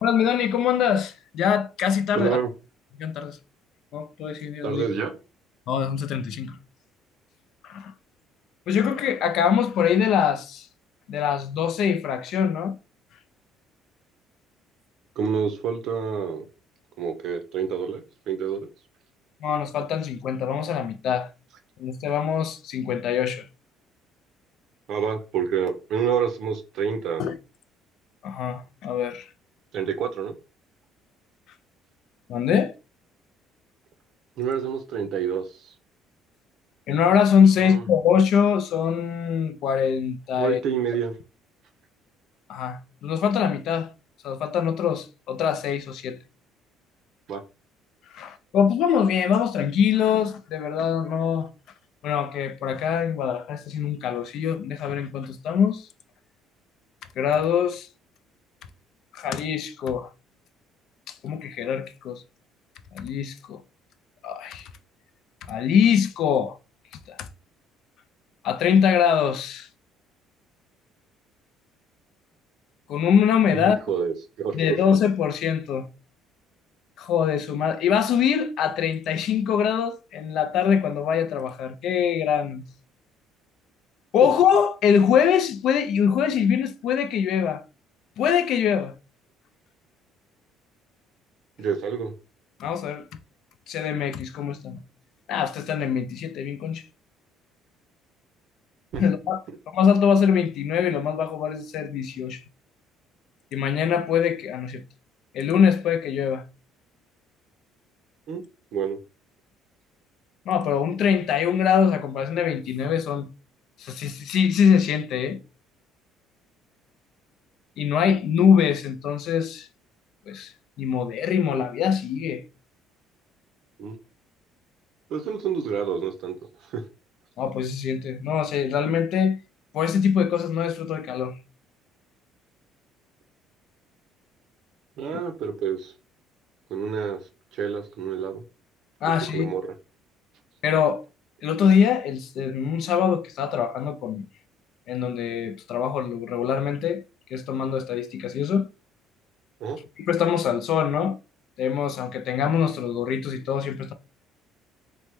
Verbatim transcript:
Hola, mi Dani, ¿cómo andas? Ya casi tarde. Ah, Hola, ya tardes. No, todavía sigue día de día. tardes ya. No, once treinta y cinco. Pues yo creo que acabamos por ahí de las de las doce y fracción, ¿no? Como nos falta como que treinta dólares, veinte dólares. No, nos faltan cincuenta, vamos a la mitad. En este vamos cincuenta y ocho. Ah, va, porque en una hora somos treinta, Ajá, a ver. treinta y cuatro, ¿no? ¿Mandé? En una hora somos treinta y dos. En una hora son seis por ocho, son cuarenta. cuarenta y media. Ajá, nos falta la mitad. O sea, nos faltan otros, otras seis o siete. Va. Bueno, pues vamos bien, vamos tranquilos, de verdad no. Bueno, aunque por acá en Guadalajara está haciendo un calorcillo, deja ver en cuánto estamos. Grados. Jalisco. ¿Cómo que jerárquicos? Jalisco. Ay. Jalisco. Aquí está. A treinta grados. Con una humedad Joder, de doce por ciento. Joder, su madre. Y va a subir a treinta y cinco grados en la tarde cuando vaya a trabajar. ¡Qué gran! ¡Ojo! El jueves puede, y el jueves y el viernes puede que llueva. Puede que llueva. Ya es algo. Vamos a ver. C D M X, ¿cómo están? Ah, ustedes están en veintisiete, bien concha. Lo más, lo más alto va a ser veintinueve y lo más bajo va a ser dieciocho. Y mañana puede que... Ah, no es cierto. El lunes puede que llueva. Bueno. No, pero un treinta y un grados a comparación de veintinueve son... O sea, sí, sí, sí, sí se siente, ¿eh? Y no hay nubes, entonces... Pues, ni modérrimo, la vida sigue. Pues solo son dos grados, no es tanto. No, pues se siente. No, o sea, realmente, por este tipo de cosas no disfruto de calor. Ah, pero pues, con unas chelas, con un helado. Ah, sí. Pero el otro día, el, en un sábado que estaba trabajando con, en donde pues, trabajo regularmente, que es tomando estadísticas y eso, ¿Ah? Siempre estamos al sol, ¿no? Tenemos, aunque tengamos nuestros gorritos y todo, siempre estamos.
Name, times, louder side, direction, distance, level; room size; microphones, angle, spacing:
voice 1, 0.0-2.4 3.0-3.4 3.9-4.9 5.7-6.6 7.6-7.9 8.7-10.7 11.1-12.8 19.4-21.3 21.8-23.5 27.2-27.4 28.2-29.3 32.3-32.7 36.9-40.6 42.5-43.9 44.2-46.2 48.1-51.5 52.0-55.9 57.2-57.9 59.1-60.1 61.1-62.2 62.9-63.6 64.2-64.7 65.5-66.6 67.1-67.3 68.4-69.7 72.9-73.8 74.5-75.9 77.0-82.6 84.1-87.6 88.2-88.9 92.6-93.1 93.7-94.8 95.3-96.8 99.0-99.4 99.7-102.4 103.5-104.8 105.3-106.4 110.5-113.3 113.8-115.4 117.8-119.7 120.3-120.5 120.8-122.4 127.4-129.4 129.7-131.4 139.0-139.5 140.6-141.0 141.4-144.2 144.9-147.0 147.3-148.7 150.0-151.2 151.6-153.9, left 7 dB, 60° left, 0.3 m, -23 dB
voice 2, 2.1-2.5 4.6-5.1 15.2-16.4 17.0-18.7 24.9-27.3 29.7-30.3 34.4-35.7 37.6-37.8 40.4-41.2 47.3-47.4 73.5-74.6 91.6-92.1 98.9-99.0 108.3-108.4 108.7-109.0 123.8-124.0 125.1-126.4 126.7-126.8 135.0-135.9 136.7-137.2 137.5-138.4 139.3-139.6 149.6-149.8, right 7 dB, 60° right, 0.5 m, -28 dB
3.2 x 2.1 x 3.0 m
cardioid pair, 130°, 0 cm